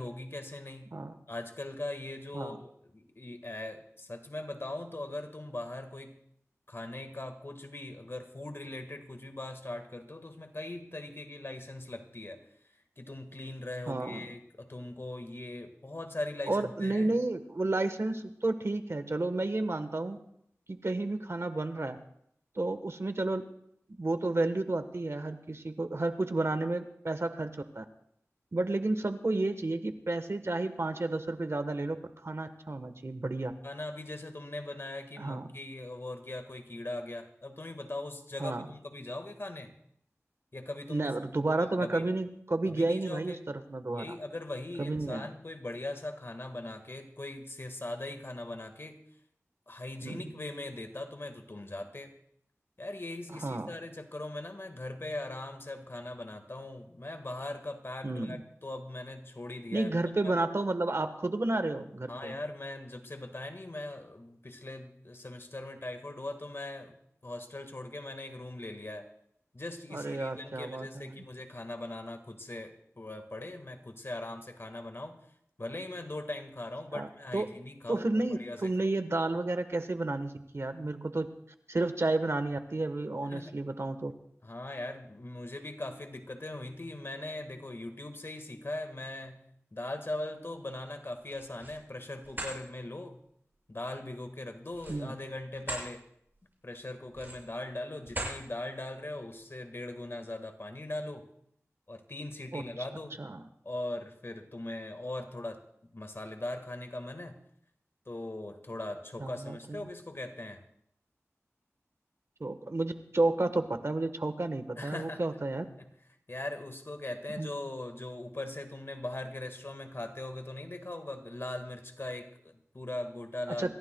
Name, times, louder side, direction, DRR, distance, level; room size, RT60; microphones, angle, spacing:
voice 1, 0.0-0.9 1.3-6.2 6.7-12.4 13.0-17.1 33.6-39.7 40.5-41.1 41.4-42.1 42.7-43.4 43.9-49.0 49.7-52.1 52.8-59.9 60.2-60.4 62.1-67.0 67.2-69.1 69.5-75.2 75.6-78.9 83.3-83.6 84.4-89.4 89.7-93.2 93.7-96.0 96.6-101.3 101.9-103.2 103.6-105.6 105.9-107.4 108.0-110.6 114.8-115.2 115.8-115.9 116.3-123.7, left 2 dB, 50° left, 6 dB, 1.6 m, -40 dB
voice 2, 13.9-14.2 16.5-20.2 20.7-22.0 22.5-23.4 23.9-27.8 28.5-33.5 35.2-35.5 38.4-38.7 40.9-44.1 44.8-45.3 50.0-50.3 53.3-53.7 58.0-58.4 59.7-62.3 69.9-71.2 76.9-77.5 77.9-81.3 81.7-84.1 94.9-95.1 102.5-102.6 103.2-103.4 109.2-109.8 112.4-115.7 117.4-117.5 123.6-123.7, right 2 dB, 55° right, 9 dB, 1.1 m, -31 dB
sound 1, 91.2-91.8 92.2-92.6 94.7-95.9 96.3-96.5 97.1-97.6 98.0-98.4, right 1 dB, 40° right, 6.6 m, -39 dB
27.0 x 14.5 x 2.2 m, 0.72 s
wide cardioid pair, 50°, 5 cm